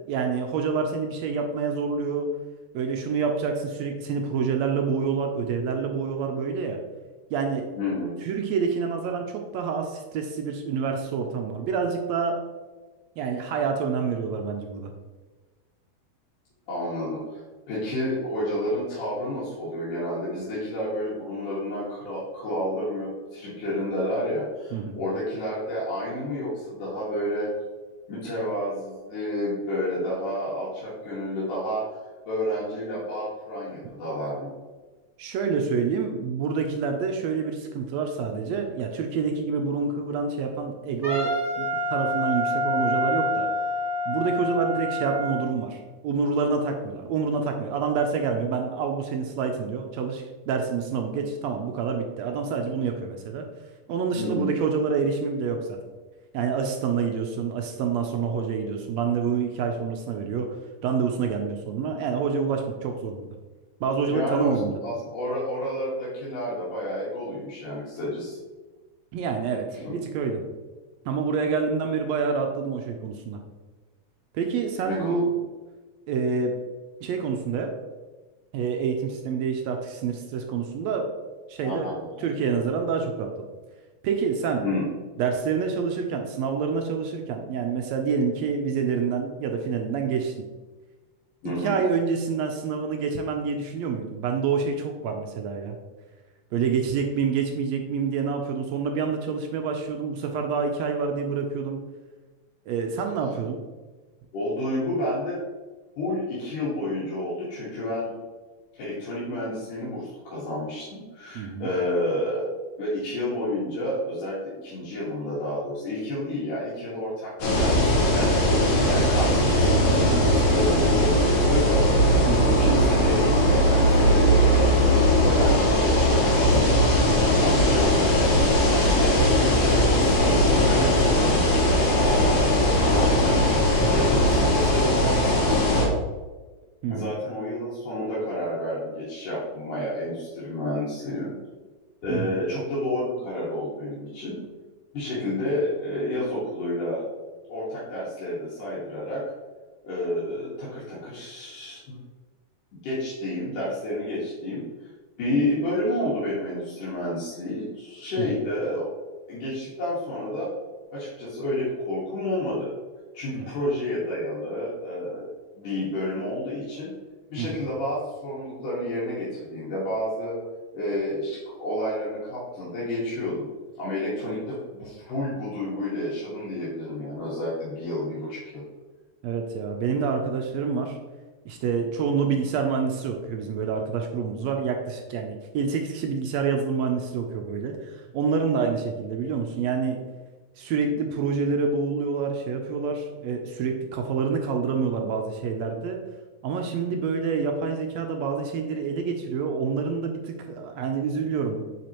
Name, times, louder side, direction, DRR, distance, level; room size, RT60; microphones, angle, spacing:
voice 1, 0.1-2.3 2.7-6.8 7.3-7.7 8.2-12.4 13.2-14.9 24.7-25.0 35.2-43.5 44.1-53.4 53.9-55.8 56.3-60.5 60.8-63.3 63.8-64.8 69.1-70.4 71.0-73.4 74.3-75.3 76.1-76.5 77.0-77.7 78.5-81.1 81.5-81.9 82.2-83.3 84.0-84.6 85.2-90.3 91.6-95.8 96.5-101.8 102.7-103.6 111.3-111.7 122.3-122.5 124.3-124.4 133.8-134.1 136.8-137.1 142.1-142.4 158.2-158.4 163.3-163.5 167.4-167.7 179.2-181.0 181.4-190.0 190.6-196.0 196.4-201.6, right 5 dB, 80° right, 3 dB, 1.6 m, -27 dB
voice 2, 7.8-8.1 16.7-17.4 17.7-27.5 28.1-31.9 32.3-34.5 54.2-54.5 64.1-68.4 74.8-75.1 81.6-81.9 84.6-84.8 91.4-91.7 104.3-105.4 106.0-108.1 108.7-112.5 112.8-121.8 122.6-126.4 127.3-128.4 128.7-131.5 131.8-133.4 133.9-135.9 136.9-141.3 142.0-144.4 144.9-147.1 147.5-149.2 149.8-152.0 152.8-154.9 155.2-158.9 159.3-160.5 160.9-162.7 163.1-165.3 165.5-166.9 167.3-170.3 170.7-173.5 173.8-178.6, left 1 dB, 85° left, -9 dB, 3.2 m, -30 dB
Wind instrument woodwind instrument, 41.0-45.5, left 1 dB, 35° right, 0.5 m, -27 dB
sound 1, 117.4-135.9, equal, 65° left, 2.6 m, -20 dB
9.2 x 4.2 x 2.9 m, 1.3 s
omnidirectional pair, 3.6 m